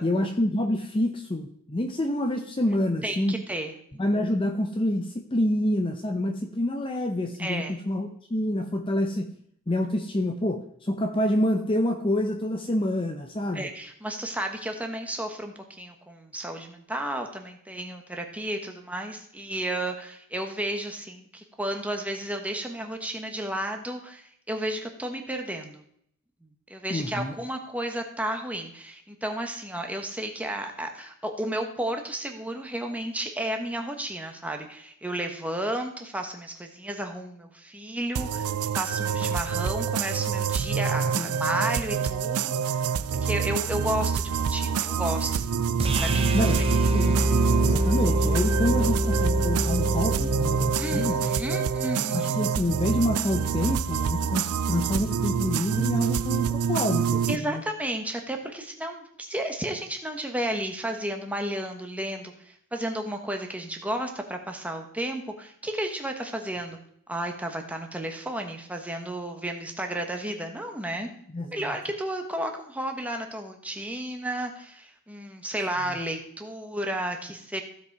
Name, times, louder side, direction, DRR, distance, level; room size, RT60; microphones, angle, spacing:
voice 1, 0.0-3.3 4.0-9.3 9.7-13.7 26.9-27.3 41.1-41.5 43.8-43.9 46.3-51.2 51.9-57.6 71.3-71.7 75.9-76.0, left 1 dB, 25° left, 5 dB, 0.7 m, -27 dB
voice 2, 3.0-4.0 7.4-7.7 13.5-25.8 26.7-42.8 43.1-45.4 46.0-46.5 50.8-52.4 57.3-66.8 67.1-71.1 71.5-77.6, right 1 dB, 5° right, 3 dB, 1.2 m, -33 dB
sound 1, 38.2-57.4, right 7 dB, 80° right, 0.4 m, -27 dB
sound 2, 45.8-51.9, right 1 dB, 25° right, 0.6 m, -25 dB
15.0 x 5.3 x 4.7 m, 0.67 s
head